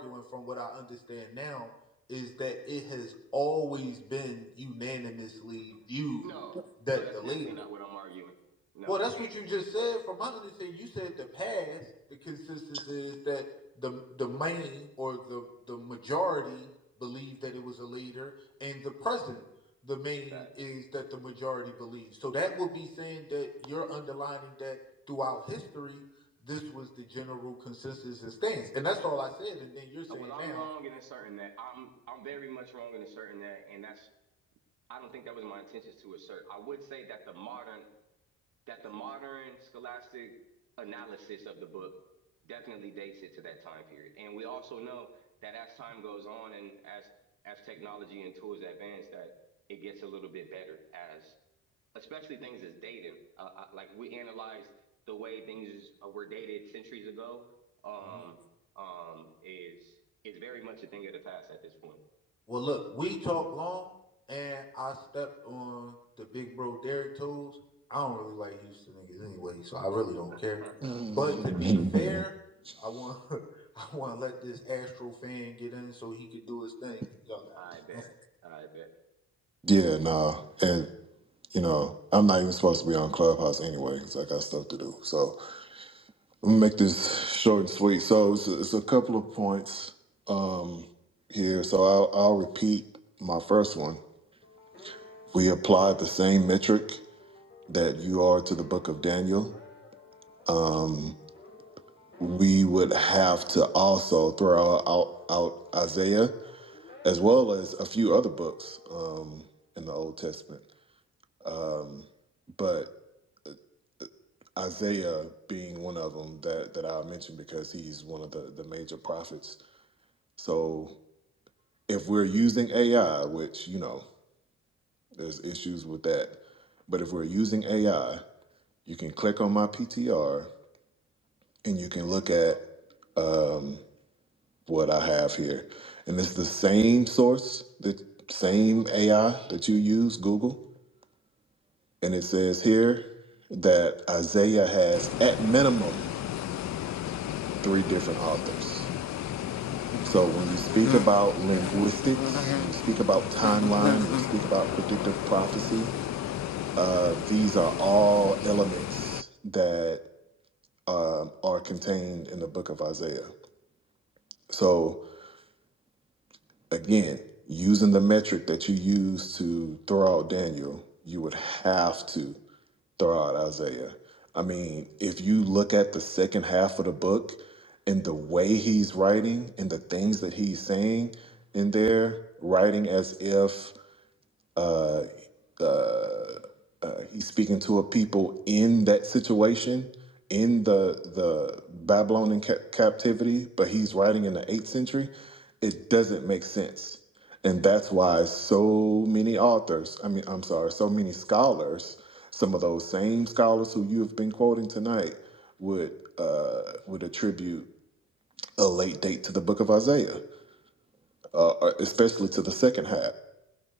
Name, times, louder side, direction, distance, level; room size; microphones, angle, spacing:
voice 1, 0.0-1.7 2.1-6.3 6.8-7.6 8.9-13.4 13.8-16.7 17.0-18.3 18.6-19.4 19.8-24.8 25.1-26.0 26.4-30.7 58.1-58.2 62.5-63.9 64.3-67.5 67.9-72.3 72.8-77.6 77.9-78.1, equal, 15° left, 4.9 m, -36 dB
voice 2, 6.2-6.6 6.9-8.3 8.7-9.0 20.3-20.5 30.1-34.1 34.9-37.9 38.7-40.4 40.8-42.0 42.4-47.1 47.4-49.3 49.7-51.4 51.9-54.7 55.1-57.5 57.8-58.4 58.7-60.0 60.2-62.0 70.3-71.0 71.5-71.8 77.5-78.1 78.4-79.0, right 9 dB, 80° right, 3.2 m, -45 dB
voice 3, 70.8-71.2 71.5-72.2 79.6-80.9 81.5-85.9 86.4-89.9 90.3-90.9 91.3-92.8 93.2-94.0 94.8-95.0 95.3-97.0 97.7-99.5 100.5-101.1 102.2-106.3 106.6-106.7 107.0-109.4 109.8-110.6 111.4-112.1 112.6-112.9 113.5-113.6 114.0-114.1 114.6-119.6 120.4-120.9 121.9-124.0 125.2-126.3 126.9-128.2 128.9-130.5 131.6-132.6 133.2-133.8 134.7-138.0 138.3-140.6 142.0-143.1 143.5-146.1 147.6-148.9 149.8-155.9 156.8-160.0 160.9-163.3 164.5-165.3 166.7-167.2 167.5-172.3 173.0-174.0 174.3-177.2 177.9-183.7 184.6-185.1 185.6-186.4 186.8-189.9 190.3-197.0 197.4-205.2 205.6-205.9 206.2-207.6 208.6-210.2 211.3-213.1, right 3 dB, 20° right, 1.7 m, -26 dB
sound 1, 94.4-109.8, left 3 dB, 35° left, 7.1 m, -52 dB
sound 2, 144.9-159.2, left 12 dB, 65° left, 0.7 m, -31 dB
21.5 x 19.5 x 6.8 m
cardioid pair, 90°, 30 cm